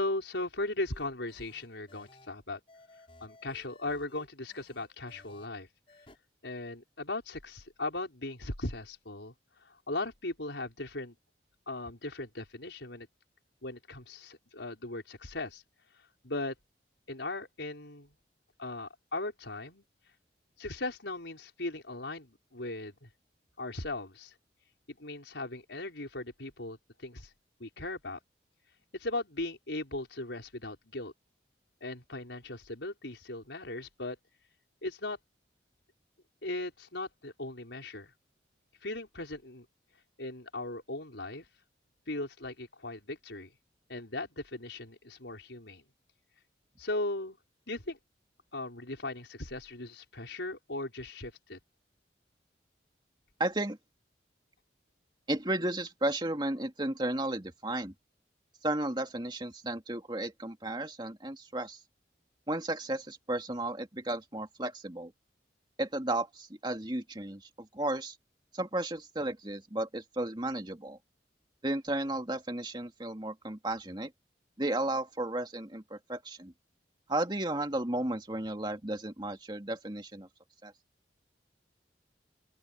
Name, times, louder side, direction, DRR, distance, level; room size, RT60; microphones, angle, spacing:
voice 1, 0.0-2.6 3.2-5.7 6.4-9.3 9.6-11.1 11.7-13.1 13.6-15.6 16.2-16.6 17.1-18.1 18.6-19.8 20.6-23.1 23.6-24.3 24.9-27.3 27.6-28.2 28.9-31.1 31.8-34.2 34.8-35.2 36.4-38.1 38.8-39.6 40.2-41.4 42.1-43.5 43.9-45.8 46.8-47.4 47.7-48.0 48.5-51.6, left 2 dB, 85° left, 5.1 m, -38 dB
sound 1, 0.8-2.3 2.7-5.5 5.9-6.2, left 2 dB, 30° left, 7.0 m, -58 dB
voice 2, 53.4-53.8 55.3-57.9 58.6-61.8 62.5-65.1 65.8-68.2 68.5-71.0 71.6-74.1 74.6-76.5 77.1-80.3 80.6-80.7, right 1 dB, 25° right, 2.3 m, -34 dB
open air
head